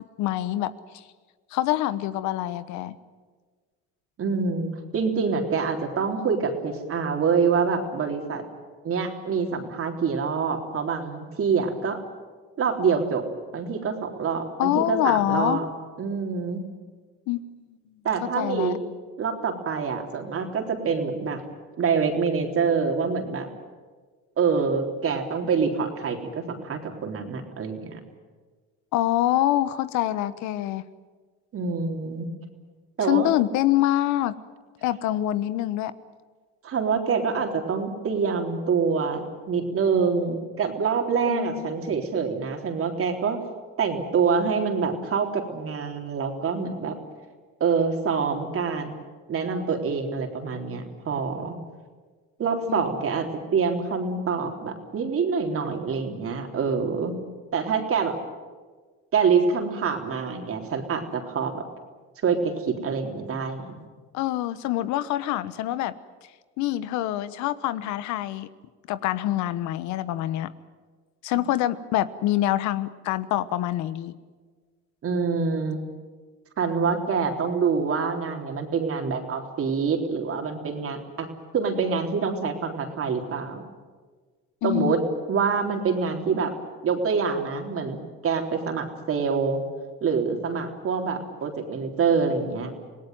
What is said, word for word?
ไหมแบบเขาจะถามเกี่ยวกับอะไรอะแกอืมจริงๆอ่ะแกอาจจะต้องคุยกับ เอช อาร์ เว้ยว่าแบบบริษัทเนี้ยมีสัมภาษณ์กี่รอบเพราะบางที่อ่ะก็รอบเดียวจบบางที่ก็สองรอบบาอ๋องที่ก็เหรอสามรอบอืมอืมแต่เข้าถ้ามีใจแล้วรอบต่อไปอ่ะส่วนมากก็จะเป็นเหมือนแบบ direct manager ว่าเหมือนแบบเออแกต้องไปรีพอร์ตใครแกก็สัมภาษณ์กับคนนั้นน่ะอะไรเงี้ยอ๋อเข้าใจแล้วแกอืมแต่ว่า ฉันตื่นเต้นมากแอบกังวลนิดนึงด้วยฉันว่าแกก็อาจจะต้องเตรียมตัวนิดนึงกับรอบแรกอ่ะฉันเฉยๆนะฉันว่าแกก็แต่งตัวให้มันแบบเข้ากับงานแล้วก็เหมือนแบบเออซ้อมการแนะนำตัวเองอะไรประมาณเนี้ยพอรอบสองแกอาจจะเตรียมคำตอบแบบนิดๆหน่อยๆอะไรอย่างเงี้ยเออแต่ถ้าแกแบบแกลิสต์คำถามมาอย่างเงี้ยฉันอาจจะพอแบบช่วยแกคิดอะไรอย่างเงี้ยได้นะเออสมมติว่าเขาถามฉันว่าแบบนี่เธอชอบความท้าทายกับการทำงานไหมอะไรประมาณเนี้ยฉันควรจะแบบมีแนวทางการตอบประมาณไหนดีอืม ฉันว่าแกต้องดูว่างานเนี่ยมันเป็นงานแบ็กออฟฟิศหรือว่ามันเป็นงานอ่ะคือมันเป็นงานที่ต้องใช้ความท้าทายหรือเปล่าสอือหือมมุติว่ามันเป็นงานที่แบบยกตัวอย่างนะเหมือนแกไปสมัครเซลล์หรือสมัครพวกแบบโปรเจกต์แมเนเจอร์อะไรเงี้ย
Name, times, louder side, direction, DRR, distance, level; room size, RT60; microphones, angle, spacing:
voice 1, 0.2-0.7 1.5-3.0 14.6-15.6 17.3-17.5 18.4-18.8 28.9-30.8 33.0-34.3 34.8-35.9 41.3-41.7 52.7-52.9 64.1-65.9 66.6-68.5 68.9-70.5 71.2-74.1 84.6-84.9, left 14 dB, 75° left, 15 dB, 1.2 m, -25 dB
voice 2, 4.2-8.4 8.8-12.0 12.6-13.2 13.5-15.7 16.0-16.6 18.0-18.8 19.2-21.4 21.8-23.5 24.4-28.0 31.5-32.3 33.0-33.3 36.6-43.4 43.8-47.0 47.6-49.0 49.3-51.6 52.4-57.2 57.5-58.2 59.1-61.6 62.2-63.8 75.0-75.8 76.6-83.6 84.6-85.0 85.3-86.5 86.8-89.6 90.0-92.7, right 5 dB, 50° right, 4 dB, 3.8 m, -26 dB
26.5 x 18.0 x 9.3 m, 1.5 s
supercardioid pair, 85°, 29 cm